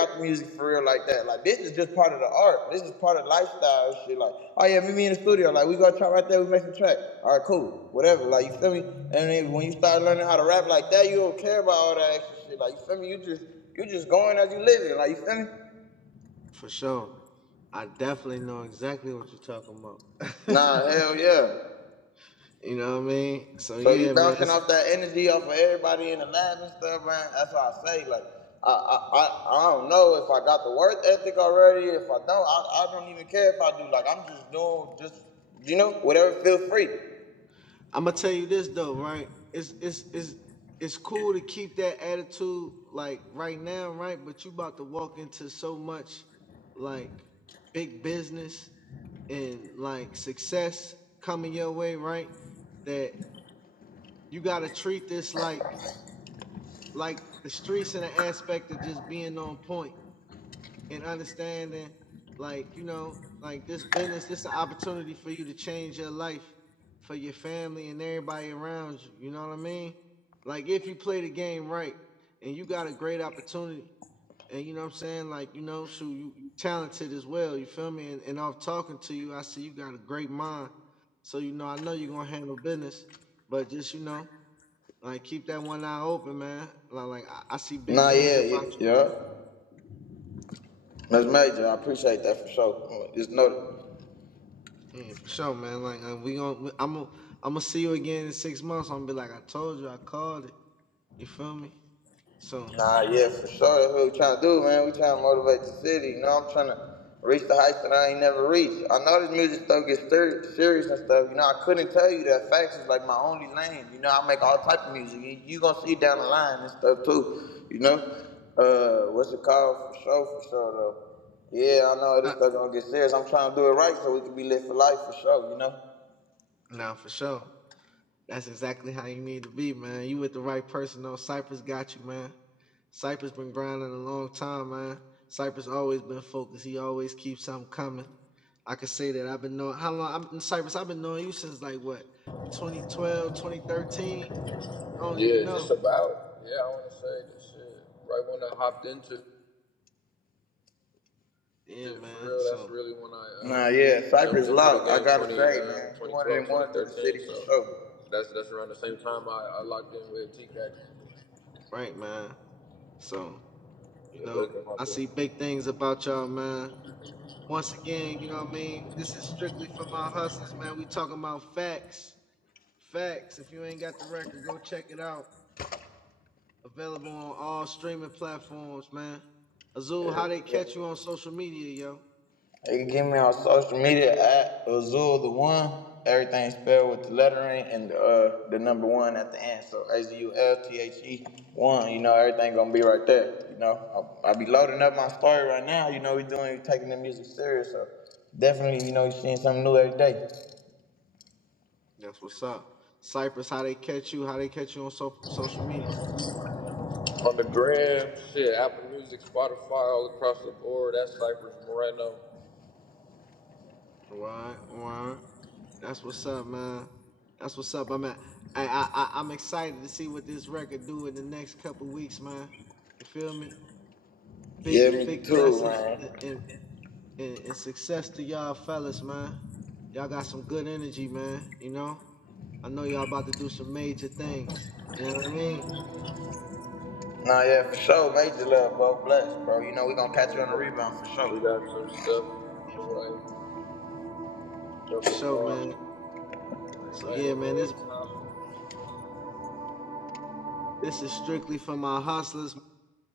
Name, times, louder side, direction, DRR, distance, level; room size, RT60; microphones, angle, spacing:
voice 1, 0.0-4.3 4.6-7.0 7.2-12.2 12.5-13.4 13.8-15.5 20.5-21.5 23.8-28.2 28.6-35.1 35.6-36.9 49.0-49.2 55.4-55.5 55.8-55.9 56.3-57.0 63.8-64.0 87.9-89.1 90.3-90.4 91.1-93.5 102.7-106.8 107.2-118.2 118.6-120.3 120.5-120.9 121.5-125.7 153.4-156.7 157.0-157.1 157.5-157.6 175.6-175.7 180.0-180.2 180.5-180.6 182.6-191.2 191.5-193.3 193.6-197.9 198.3-200.2 224.6-226.0 226.3-226.6 229.3-229.6 231.3-231.4 232.4-233.1 234.3-234.4 236.2-236.4 236.8-241.3 245.0-245.2, left 7 dB, 45° left, 11 dB, 1.3 m, -23 dB
voice 2, 16.5-17.1 17.7-21.0 22.2-24.5 37.5-40.3 40.8-46.2 46.8-47.1 47.7-48.7 49.3-50.9 51.2-52.3 52.9-53.2 54.3-55.6 56.9-57.2 57.4-59.9 60.9-61.9 62.4-63.2 63.4-66.5 67.0-69.9 70.4-71.9 72.4-73.8 74.5-80.7 81.2-83.0 83.5-84.3 85.0-89.0 94.9-100.5 101.2-101.7 102.4-102.7 122.2-122.4 126.7-127.5 128.3-132.3 132.9-135.0 135.3-138.1 138.7-142.0 142.5-144.3 145.0-145.7 151.7-152.7 153.4-153.6 161.7-162.3 163.0-163.4 164.2-164.5 164.8-166.7 167.5-172.1 172.9-175.2 176.8-179.2 179.7-182.0 202.0-202.6 203.0-205.9 214.1-215.2 215.8-216.9 217.4-222.5 223.0-223.6 224.6-224.8 225.1-225.7 226.0-226.4 227.2-229.4 229.9-232.0 232.6-234.7 235.0-235.6 242.7-242.9 245.1-245.7 246.9-247.7 250.8-252.6, equal, 5° right, 10 dB, 0.7 m, -35 dB
voice 3, 142.3-149.2 151.8-153.7 154.2-157.5 158.1-161.6 162.5-163.1 163.7-165.0 166.7-167.5 167.9-171.0 205.2-212.4 212.9-213.0 213.4-213.7 214.1-214.2 234.2-236.3 240.0-243.2 243.7-243.8 244.7-245.6 246.2-248.3, left 3 dB, 25° left, 12 dB, 1.3 m, -32 dB
sound 1, 235.4-251.4, right 2 dB, 20° right, 4.6 m, -40 dB
22.0 x 20.5 x 6.7 m, 1.2 s
cardioid pair, 90°, 20 cm